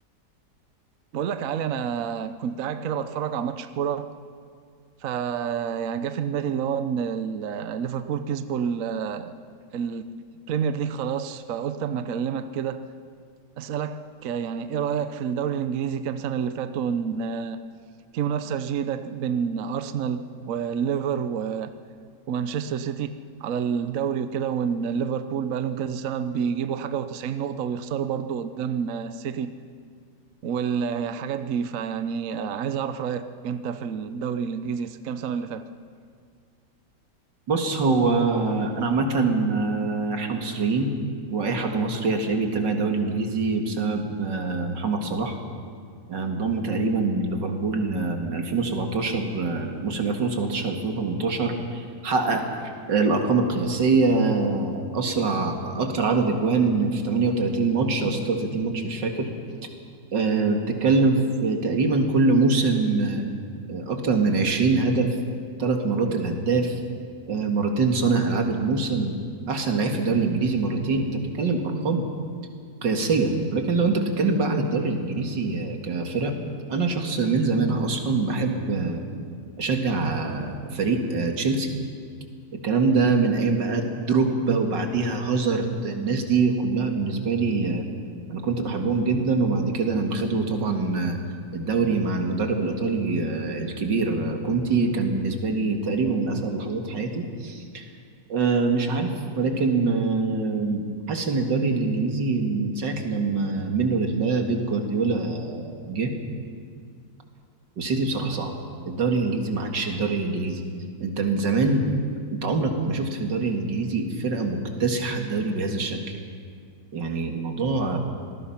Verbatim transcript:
بقول لك يا علي، انا كنت قاعد كده بتفرج على ماتش كوره. ف يعني جه في دماغي اللي هو ان ال- ليفربول كسبوا ال- البريمير ليج خلاص، فقلت اما اكلمك كده اسالك يعني ايه رايك في الدوري الانجليزي كام سنه اللي فاتوا، ان في منافسه جيده بين ارسنال والليفر و- ومانشستر سيتي على الدوري وكده، وان ليفربول بقالهم كذا سنه بيجيبوا حاجه و90 نقطه ويخسروا برضو قدام السيتي والحاجات دي. فيعني عايز اعرف رايك انت في الدوري الانجليزي كام سنه اللي فاتوا. بص هو أنا عامة آه، إحنا مصريين، وأي حد مصري هتلاقيه بيتابع الدوري الإنجليزي بسبب آه، محمد صلاح. آه، انضم تقريبا ليفربول آه، من ألفين وسبعتاشر، آه، موسم ألفين وسبعتاشر ألفين وتمنتاشر. حقق آه، الأرقام القياسية، آه، أسرع أكتر عدد أجوان في ثمانية وثلاثين ماتش أو ستة وثلاثين ماتش مش فاكر. آه، بتتكلم في تقريبا كل موسم آه، أكتر من عشرين هدف، ثلاث مرات الهداف، آه، مرتين صانع ألعاب الموسم، أحسن لعيب في الدوري الإنجليزي مرتين. أنت بتتكلم أرقام قياسية. ولكن لو أنت بتتكلم بقى على الدوري الإنجليزي آه، كفرق، أنا شخص من زمان أصلا بحب آه، أشجع آه، فريق آه، تشيلسي. الكلام ده من أيام بقى دروجبا وبعديها هازارد، الناس دي كلها بالنسبة لي آه، أنا كنت بحبهم جدا. وبعد كده لما خدوا طبعا آه، الدوري مع المدرب الإيطالي آه، الكبير آه، كونتي، كان بالنسبة لي تقريبا من أسعد لحظات حياتي. آه، مش عارف، ولكن آه، حاسس إن الدوري الإنجليزي من ساعة لما منه لله بيب جوارديولا جه وسيتي بصراحة صعب. الدوري الإنجليزي ما عادش الدوري الإنجليزي. أنت من زمان، أنت عمرك ما شفت في الدوري الإنجليزي فرقة مكتسحة الدوري بهذا الشكل. يعني الموضوع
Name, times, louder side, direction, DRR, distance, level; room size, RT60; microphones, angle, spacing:
voice 1, 1.1-4.1 5.0-9.3 9.7-10.0 10.5-12.9 13.6-17.6 18.1-21.7 22.3-29.5 30.4-35.7, right 7 dB, 60° right, 11 dB, 1.1 m, -28 dB
voice 2, 37.5-40.9 41.3-45.4 46.1-59.3 60.1-63.2 63.7-65.2 65.6-66.8 67.3-69.1 69.5-72.1 72.8-76.3 76.7-79.0 79.6-81.7 82.5-87.8 88.3-91.2 91.5-97.9 98.3-106.1 107.8-108.5 108.9-110.7 111.0-111.8 112.3-116.2 116.9-118.0, right 3 dB, 90° right, 4 dB, 2.7 m, -24 dB
26.5 x 19.5 x 5.9 m, 2.1 s
omnidirectional pair, 1.9 m